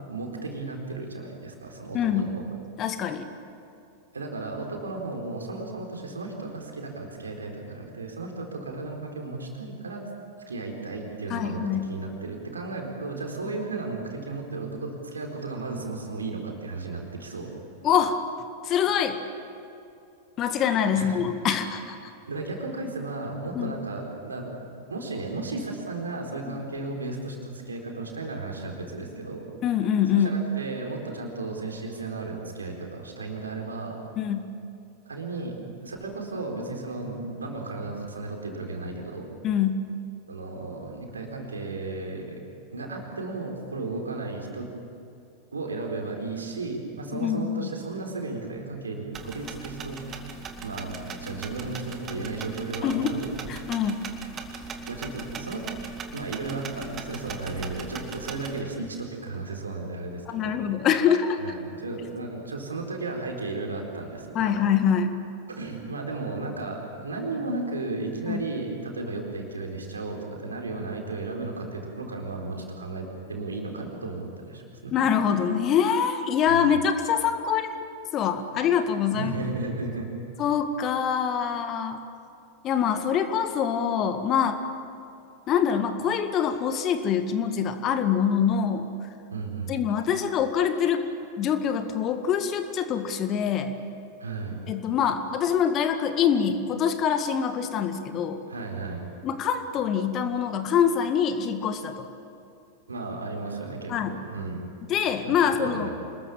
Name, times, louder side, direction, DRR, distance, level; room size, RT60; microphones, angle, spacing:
voice 1, 0.1-2.5 4.1-10.0 10.5-17.5 20.9-21.2 22.3-24.5 24.9-29.5 30.1-34.0 35.1-39.3 40.3-42.4 42.7-44.7 45.5-50.2 50.6-53.3 54.9-55.7 56.1-60.6 61.4-64.6 65.5-74.9 76.5-76.7 79.1-80.2 89.3-89.7 94.2-94.6 98.5-99.1 102.9-104.7 105.3-105.9, right 3 dB, 75° right, 1 dB, 4.2 m, -34 dB
voice 2, 1.9-2.3 2.8-3.3 11.3-11.9 13.4-13.6 17.8-18.2 18.7-19.2 20.4-22.0 23.6-23.7 26.5-26.6 29.6-30.3 34.2-34.5 39.4-39.8 47.1-47.7 52.8-53.1 53.5-54.0 60.3-61.4 64.4-65.2 68.3-68.5 74.9-77.7 78.1-79.3 80.4-82.0 82.6-84.6 85.5-88.9 89.7-91.0 91.4-93.7 94.7-98.4 99.2-102.1 103.9-104.2 104.9-105.9, left 8 dB, 35° left, 8 dB, 1.8 m, -25 dB
sound 1, 49.1-58.6, right 4 dB, 25° right, 2.3 m, -39 dB
27.0 x 20.5 x 7.4 m, 2.6 s
figure-of-eight pair, 90°, 0 cm